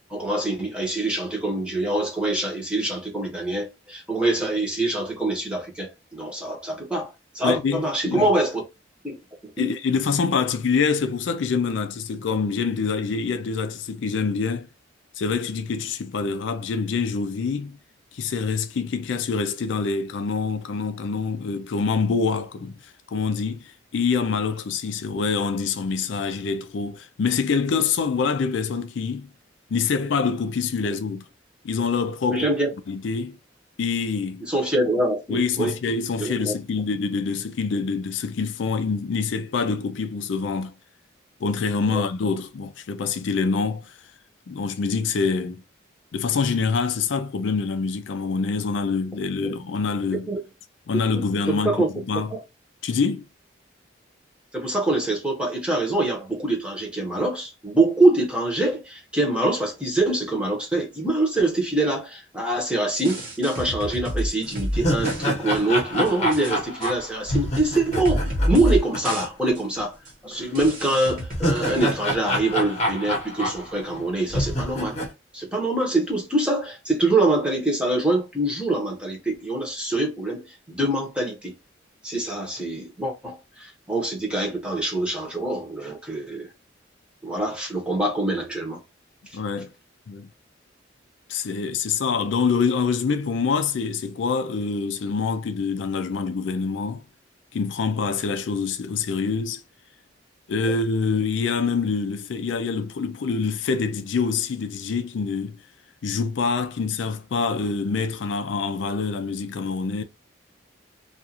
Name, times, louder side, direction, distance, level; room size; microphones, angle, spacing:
voice 1, 0.1-8.6 9.0-9.2 9.6-9.8 32.3-32.7 34.4-35.7 36.2-36.5 41.9-42.0 49.4-49.5 50.3-50.4 51.1-51.9 52.3-52.4 54.5-69.9 70.2-75.0 75.3-81.6 82.0-86.5 87.2-88.8 89.3-89.4 100.6-100.8, right 2 dB, 5° right, 0.8 m, -24 dB
voice 2, 7.4-8.3 9.6-14.7 15.2-17.8 18.1-22.8 23.1-29.3 29.7-31.2 31.6-32.5 32.9-33.4 33.8-34.4 35.3-40.7 41.4-44.0 44.5-45.6 46.1-50.3 50.9-52.3 52.8-53.3 89.3-89.7 90.1-90.3 91.3-97.0 97.5-99.6 100.5-105.6 106.0-110.0, left 5 dB, 75° left, 0.4 m, -25 dB
sound 1, 63.0-65.3 65.6-65.7 66.1-66.5 66.8-66.9 67.6-67.7 67.9-68.8 69.0-69.3 69.6-69.7 70.1-70.2 70.6-72.0, equal, 45° right, 1.1 m, -28 dB
sound 2, 63.9-64.0 64.5-69.5 69.8-69.9 71.0-74.0 74.3-75.1, equal, 35° left, 0.9 m, -27 dB
2.4 x 2.4 x 2.8 m
head